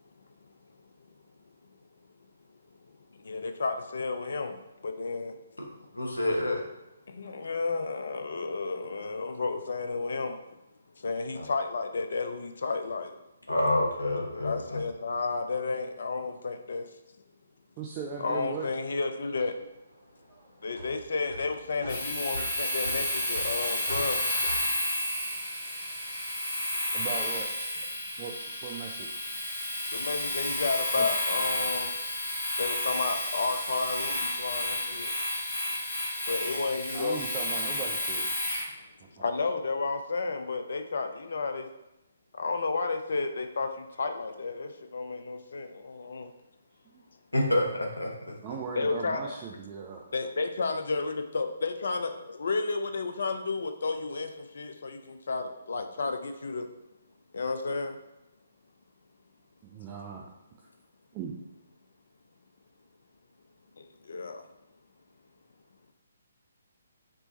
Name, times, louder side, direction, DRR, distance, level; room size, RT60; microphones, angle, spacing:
voice 1, 3.3-4.6 4.8-5.3 7.1-10.4 11.0-13.1 13.5-13.7 14.4-16.9 18.2-19.6 20.6-24.2 29.9-31.9 32.6-35.1 36.3-37.2 39.2-41.7 42.4-43.7 44.0-46.3 48.8-49.4 50.1-56.7 57.3-57.9 64.1-64.4, left 4 dB, 55° left, 7 dB, 0.4 m, -32 dB
voice 2, 5.9-6.6 13.5-14.8 47.3-48.1, left 1 dB, 75° left, 0 dB, 0.9 m, -27 dB
voice 3, 17.8-18.7 20.3-20.5 26.9-27.5 28.2-28.3 28.6-29.2 31.0-31.1 36.9-38.3 39.0-39.2 46.9-47.0 48.4-50.0 59.6-60.2 61.1-61.3, right 6 dB, 25° right, -2 dB, 0.4 m, -38 dB
sound 1, 19.4-25.9, equal, 70° right, 1.5 m, -43 dB
Domestic sounds home sounds, 21.9-38.7, left 1 dB, 25° left, 1.2 m, -31 dB
3.4 x 2.9 x 3.9 m, 0.93 s
figure-of-eight pair, 135°, 0 cm